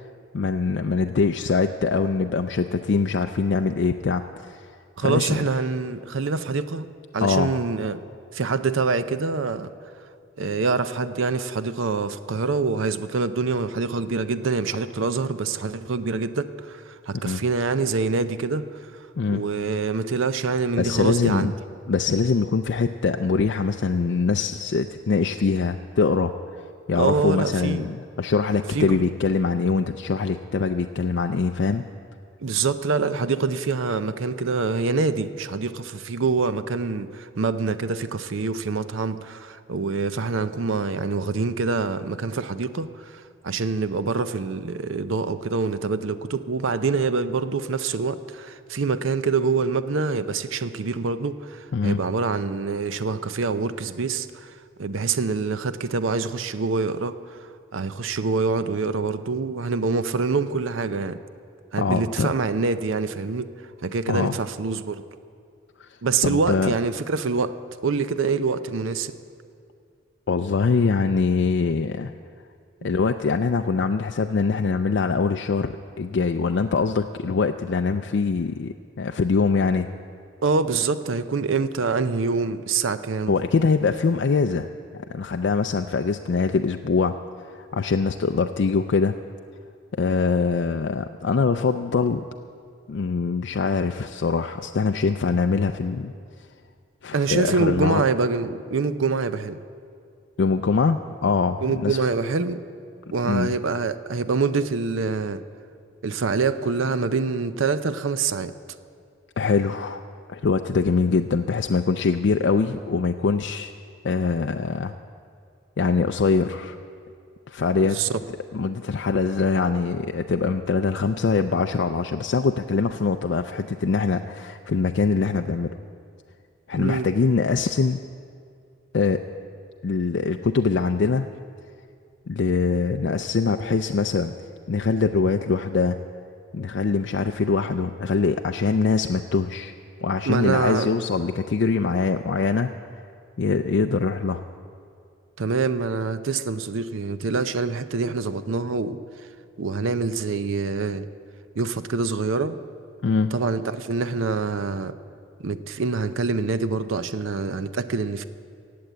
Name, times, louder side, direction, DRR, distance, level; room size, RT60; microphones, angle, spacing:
voice 1, 0.3-4.2 4.5-4.7 5.0-5.4 7.2-7.6 17.3-17.4 19.2-19.4 20.8-21.5 21.9-26.3 26.9-31.8 51.7-52.0 61.8-62.3 64.1-64.4 65.8-65.9 66.2-66.7 70.3-72.1 72.8-79.9 83.3-84.7 85.1-87.1 87.5-89.1 90.0-92.2 92.9-96.1 97.0-98.0 100.4-102.0 103.2-103.6 109.4-110.0 110.3-113.7 114.0-114.9 115.8-116.8 117.5-118.0 118.5-125.7 126.7-128.0 128.9-129.2 129.8-131.3 132.3-134.3 134.7-136.0 136.5-139.7 140.0-142.7 143.4-144.4 153.0-153.3, left 4 dB, 60° left, 6 dB, 0.4 m, -23 dB
voice 2, 5.0-6.9 7.1-8.0 8.3-9.7 10.4-18.6 19.3-21.5 27.0-27.8 28.7-29.0 32.4-54.5 54.8-57.4 57.7-61.2 61.7-63.5 63.8-65.0 66.0-67.5 67.8-69.1 72.8-72.9 80.4-83.4 97.1-99.6 101.6-102.6 103.1-105.4 106.0-108.5 117.9-118.1 126.8-127.1 140.2-140.9 145.4-149.0 149.6-151.1 151.6-152.6 153.3-154.9 155.4-158.3, right 4 dB, 80° right, 13 dB, 0.6 m, -25 dB
17.5 x 7.7 x 8.1 m, 2.3 s
head